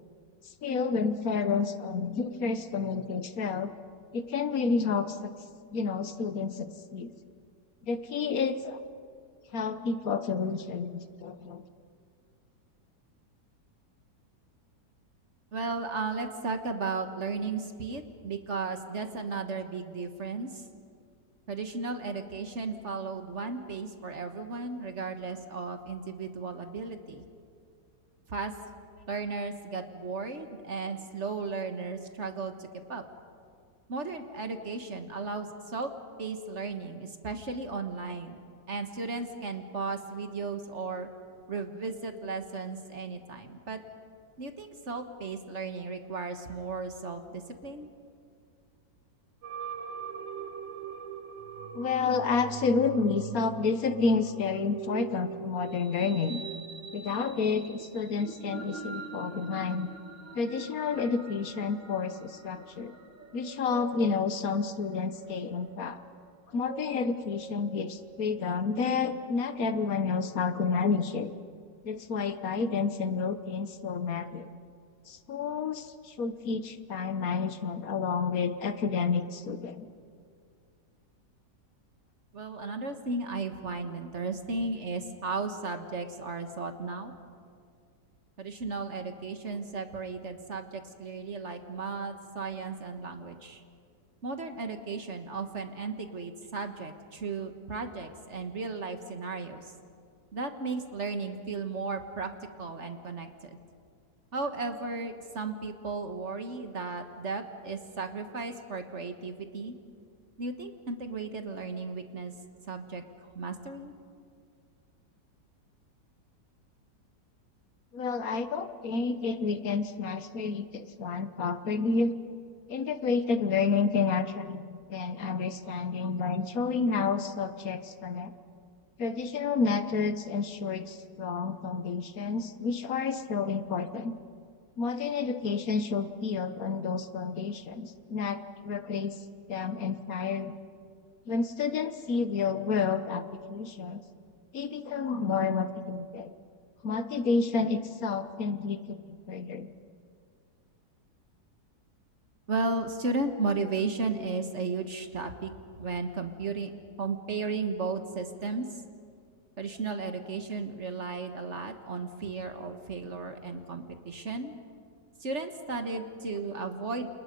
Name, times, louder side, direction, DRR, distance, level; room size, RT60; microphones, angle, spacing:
voice 1, 0.6-3.7 4.1-5.3 5.7-7.1 7.8-8.8 9.5-11.6 51.7-56.4 56.9-59.9 60.3-62.9 63.3-66.0 66.5-71.3 71.8-74.5 75.1-79.9 117.9-122.1 122.7-128.3 129.0-134.1 134.8-139.2 139.5-140.6 141.3-144.0 144.5-146.3 146.8-149.7, left 5 dB, 55° left, 11 dB, 1.4 m, -30 dB
voice 2, 15.5-20.6 21.5-27.2 28.3-28.5 29.1-33.0 33.9-35.9 36.2-38.4 38.7-41.1 41.5-43.8 44.4-47.9 82.3-87.1 88.4-93.6 94.2-99.7 100.3-102.3 102.6-103.3 104.3-109.7 110.4-112.3 112.7-113.0 113.3-113.9 152.5-156.7 157.0-158.7 159.6-164.5 165.2-167.1, right 4 dB, 40° right, 7 dB, 1.7 m, -35 dB
sound 1, 49.4-69.0, right 6 dB, 90° right, 2.3 m, -43 dB
29.5 x 28.0 x 5.4 m, 2.2 s
omnidirectional pair, 1.9 m